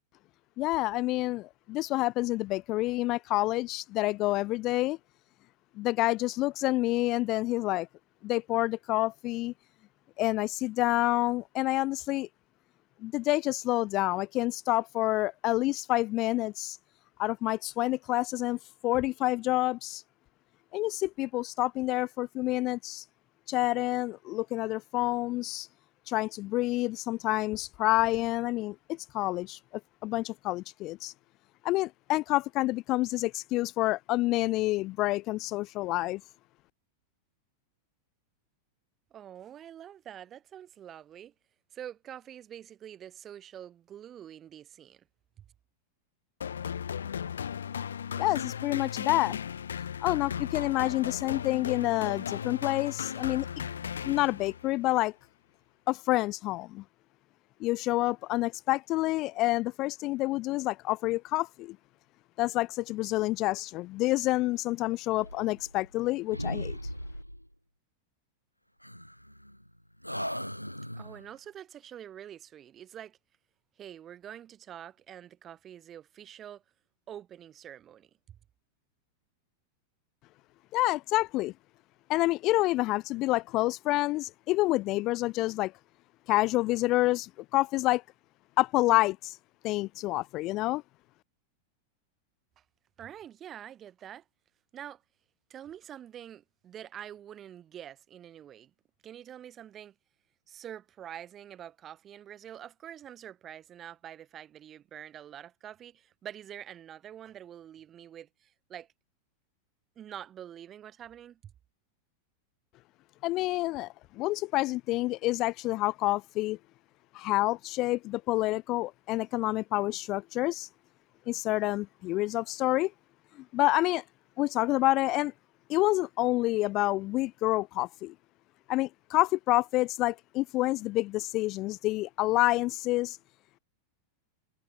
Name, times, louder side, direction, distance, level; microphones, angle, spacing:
voice 1, 0.6-5.0 5.8-7.9 8.2-9.5 10.2-12.3 13.0-16.8 17.2-20.0 20.7-23.0 23.5-25.7 26.1-29.6 30.0-31.1 31.6-36.2 48.2-49.4 50.0-53.5 54.0-55.1 55.9-56.8 57.6-61.8 62.4-66.8 80.7-81.5 82.1-85.7 86.3-88.0 88.6-89.4 89.6-90.8 113.2-116.6 117.1-120.7 121.3-122.9 123.5-124.0 124.4-125.3 125.7-128.1 128.7-133.2, left 19 dB, 40° left, 0.8 m, -28 dB
voice 2, 39.1-41.3 41.7-45.0 45.4-45.5 71.0-73.2 73.8-76.6 77.1-78.4 92.6-92.7 93.0-94.2 94.7-95.0 95.5-98.7 99.0-99.9 100.5-108.9 109.9-111.5, right 10 dB, 25° right, 3.2 m, -46 dB
sound 1, 46.4-54.7, left 8 dB, 65° left, 1.4 m, -36 dB
sound 2, 65.2-66.0 66.3-67.5 68.8-69.7 70.0-71.3, equal, 90° left, 0.5 m, -38 dB
figure-of-eight pair, 90°, 0 cm